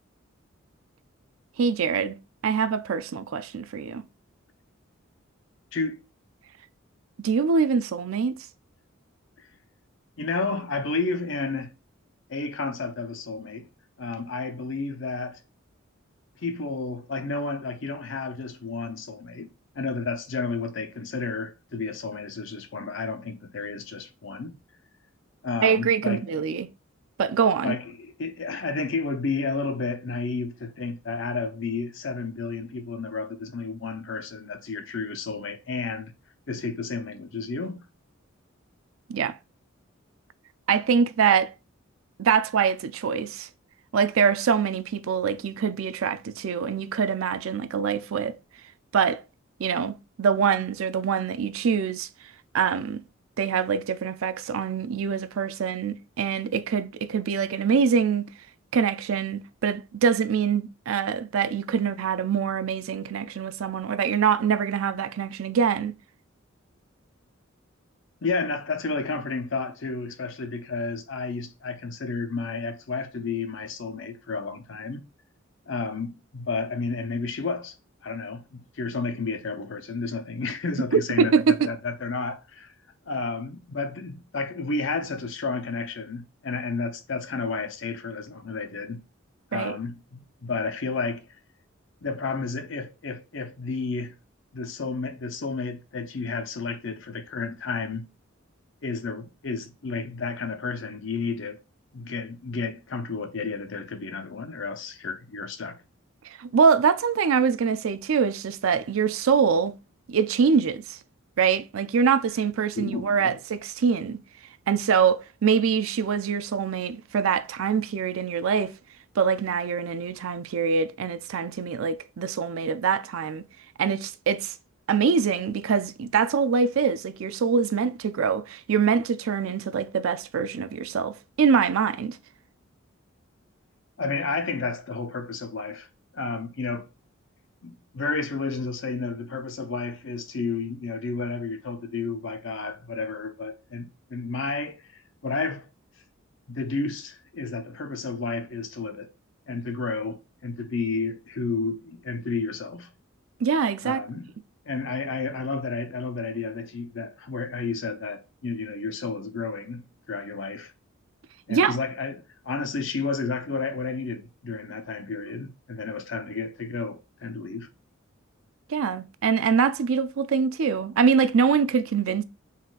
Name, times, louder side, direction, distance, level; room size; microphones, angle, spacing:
voice 1, 1.6-2.2 2.4-4.0 7.2-8.3 25.6-26.7 27.2-27.7 39.1-39.3 40.7-41.5 42.2-43.5 43.9-48.4 48.9-49.2 49.6-52.1 52.5-53.0 53.4-58.3 58.7-66.0 80.9-81.6 89.5-89.8 106.4-109.7 110.1-111.0 111.4-114.2 114.7-118.7 119.2-123.4 123.8-124.5 124.9-132.2 153.4-154.0 161.5-161.8 168.7-172.2, right 6 dB, 80° right, 0.4 m, -24 dB
voice 2, 10.2-11.7 12.3-13.7 14.0-15.4 16.4-19.5 19.7-24.5 25.4-26.2 27.6-36.1 36.5-37.8 68.2-75.0 75.7-77.7 78.0-82.7 83.1-89.0 89.5-91.2 92.0-94.1 94.5-98.0 98.8-101.6 101.9-105.8 112.8-113.3 134.0-135.9 136.1-136.9 137.6-144.8 145.2-145.6 146.5-149.1 149.5-152.9 153.8-154.3 154.6-160.7 161.5-167.7, left 4 dB, 65° left, 0.7 m, -31 dB
4.1 x 3.8 x 2.4 m
head